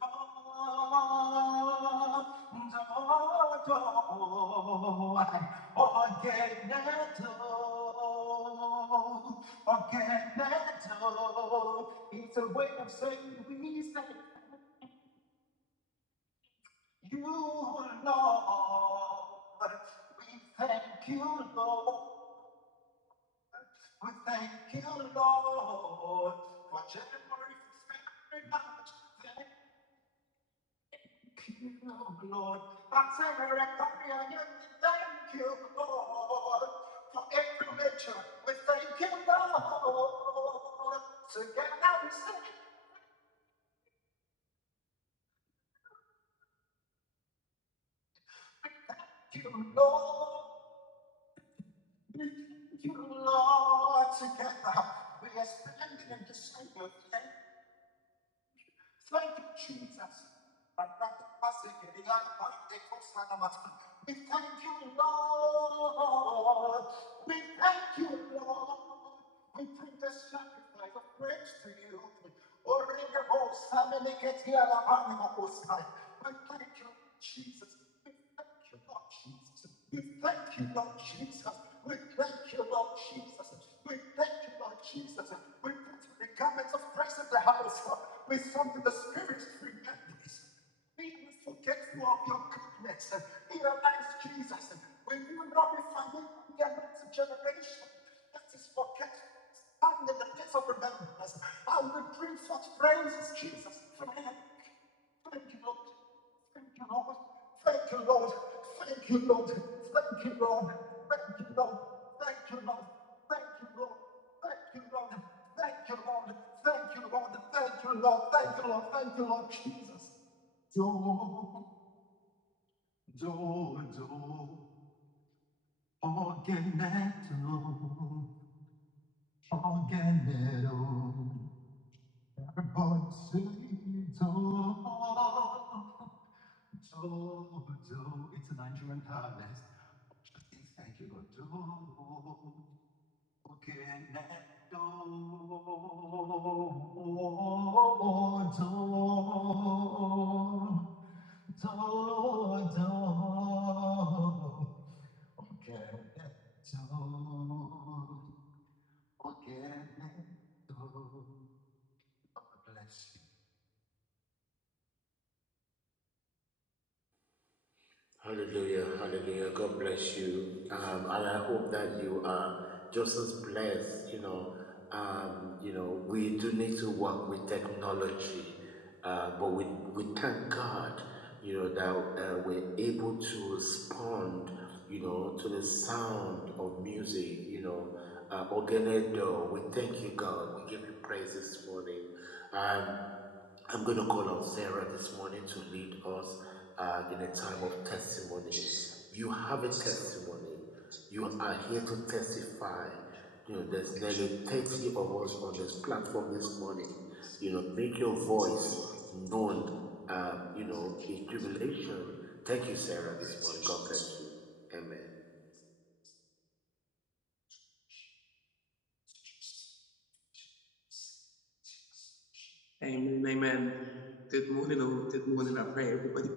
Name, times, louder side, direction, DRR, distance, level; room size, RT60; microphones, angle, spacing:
voice 1, 0.0-14.1 17.0-22.0 23.5-26.3 26.7-28.0 28.3-28.6 29.2-29.4 31.4-32.6 32.9-41.0 41.3-42.5 48.3-48.7 49.3-50.4 52.1-52.3 52.8-57.3 59.0-60.2 60.8-61.1 61.4-63.5 63.8-69.1 69.5-70.4 70.7-70.9 71.2-72.1 72.6-76.9 77.2-77.6 78.9-79.7 79.9-81.6 81.8-85.7 86.2-90.4 91.0-94.8 95.1-96.3 96.6-97.8 98.1-98.2 98.5-99.1 99.8-104.7 105.3-105.7 106.5-107.2 107.6-109.6 109.9-110.8 111.1-111.8 112.2-112.9 113.3-113.4 113.7-113.9 114.4-115.2 115.6-116.3 116.6-120.1 120.7-121.6 123.1-124.6 126.0-128.3 129.4-131.5 132.4-136.1 136.4-136.5 136.8-139.9 140.5-142.5 143.6-144.4 144.7-150.8 151.2-154.7 155.4-156.3 156.6-158.2 159.2-160.1 160.8-161.5 162.7-163.1 197.4-197.7 207.2-207.4 210.7-211.1 211.4-211.5 213.2-213.3 216.0-216.1 217.9-218.1 219.2-219.7 220.3-220.5 220.9-221.2 221.6-222.5 225.4-225.5, left 3 dB, 25° left, 8 dB, 0.9 m, -34 dB
voice 2, 168.2-192.9 193.6-209.7 210.1-214.3 214.7-215.1, right 1 dB, 10° right, 2 dB, 3.1 m, -37 dB
voice 3, 222.8-223.7 224.3-226.3, left 2 dB, 65° left, 5 dB, 2.3 m, -33 dB
28.5 x 16.0 x 8.8 m, 2.1 s
head